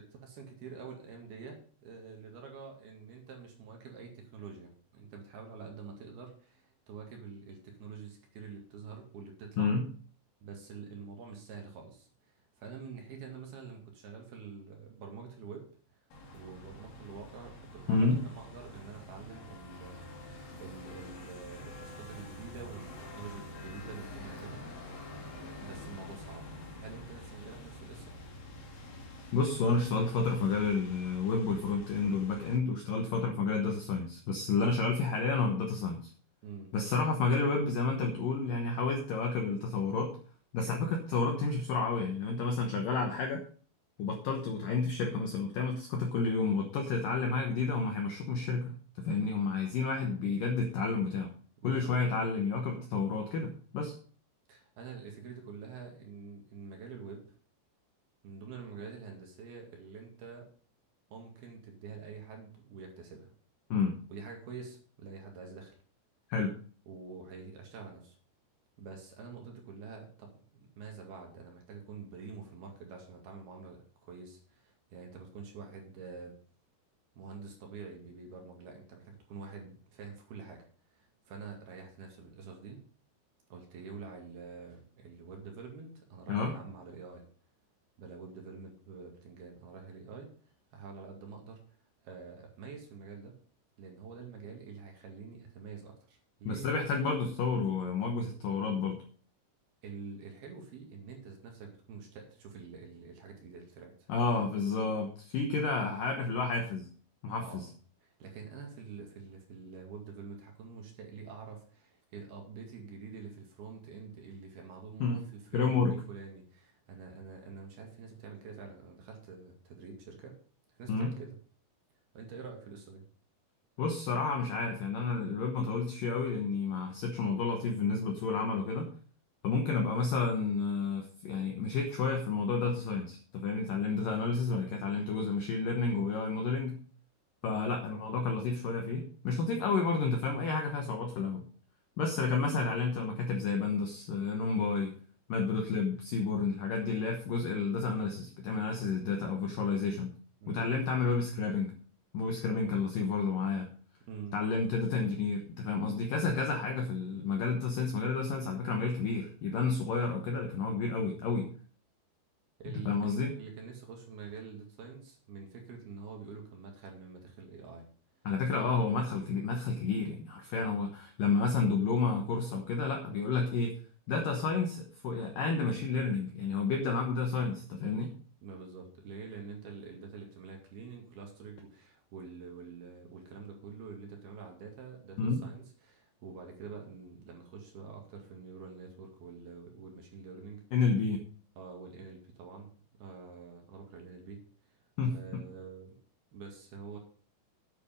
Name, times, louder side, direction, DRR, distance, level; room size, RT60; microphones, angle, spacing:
voice 1, 0.0-1.6 1.8-9.7 10.4-15.7 16.3-24.6 25.6-26.4 26.8-28.1 36.4-36.7 51.6-51.9 54.5-57.2 58.2-60.5 61.1-63.3 64.1-65.8 66.9-68.2 68.8-76.4 77.2-82.8 83.5-87.2 88.0-91.6 92.0-93.3 93.8-96.7 99.8-104.1 107.4-107.7 108.0-115.8 116.1-120.3 120.8-121.4 122.1-123.1 137.4-137.6 150.4-150.7 154.1-154.4 162.6-167.9 170.6-170.9 178.4-190.6 191.6-192.7 193.0-194.4 194.7-194.8 195.1-196.0 196.3-197.0, right 5 dB, 60° right, 2 dB, 3.6 m, -47 dB
sound 1, 16.1-32.6, left 1 dB, 55° left, 3.4 m, -47 dB
voice 2, 17.9-18.2 29.3-36.1 36.7-40.2 40.5-43.5 44.0-51.3 51.6-54.0 63.7-64.0 66.3-66.6 86.3-86.6 96.5-99.0 104.1-106.9 107.2-107.7 115.0-115.2 115.5-116.0 120.9-121.1 123.8-129.0 129.4-136.8 137.4-141.5 142.0-145.0 145.3-150.1 150.5-151.8 152.1-153.7 154.3-161.6 162.9-163.3 168.3-173.8 174.1-178.1 185.2-185.4 190.7-191.2 195.0-195.4, left 4 dB, 85° left, 4 dB, 1.9 m, -31 dB
9.6 x 8.3 x 5.2 m, 0.43 s
omnidirectional pair, 5.7 m